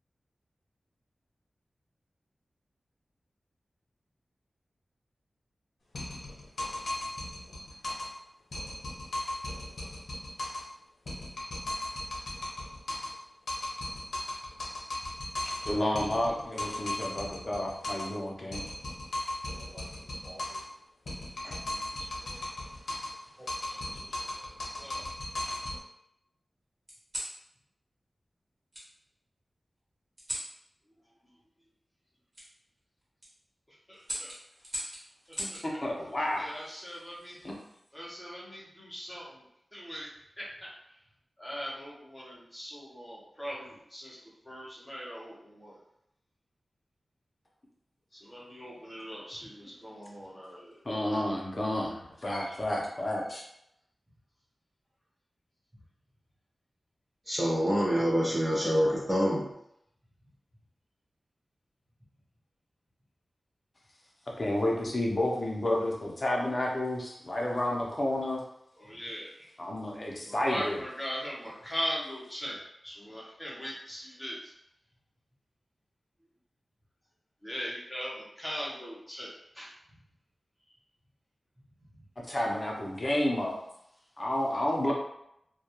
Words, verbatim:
Shalom, Mark. How you doing, King? Wow. And I said, let me, I said, let me do something with it. I haven't opened one in so long, probably since the first night I opened one. So let me open it up, see what's going on out of it. Go on, go on. Facts, facts, facts. So, um, y'all about to show y'all show with a thumb. I can't wait to see both of you brothers for Tabernacles right around the corner. Oh, yeah. I'm excited. I got him a condo check, so I can't wait to see this. Yeah, he got him a condo check. A Tabernacle game up. I don't, I don't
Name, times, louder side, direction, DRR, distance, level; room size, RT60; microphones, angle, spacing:
sound 1, 5.9-8.2 8.5-10.7 11.1-13.2 13.5-18.2 18.5-20.7 21.1-23.2 23.5-25.8, left 1 dB, 75° left, 0.6 m, -37 dB
voice 1, 15.6-18.7 35.4-36.5 37.4-37.6 50.8-53.4 64.4-68.4 69.6-70.8 82.2-83.6 84.2-84.9, left 1 dB, 35° left, -2 dB, 0.6 m, -30 dB
sound 2, 19.5-20.6 21.7-22.1 23.3-24.1 24.7-25.6 26.9-27.4 28.7-28.9 30.2-30.5 32.3-32.5 33.0-33.3 34.0-35.7 37.2-37.6, equal, 45° right, 1.2 m, -41 dB
voice 2, 22.0-22.4 23.7-23.8 24.2-24.4 24.8-25.1 33.9-34.3 35.5-35.6 36.4-37.4 37.9-39.4 39.7-40.1 40.4-40.7 41.4-44.2 44.4-45.8 48.2-50.8 68.8-69.5 70.3-74.5 77.4-79.7, equal, 5° left, -5 dB, 0.8 m, -40 dB
voice 3, 57.3-59.5, equal, 20° right, -6 dB, 0.5 m, -26 dB
2.2 x 2.2 x 2.8 m, 0.78 s
wide cardioid pair, 100°, 0 cm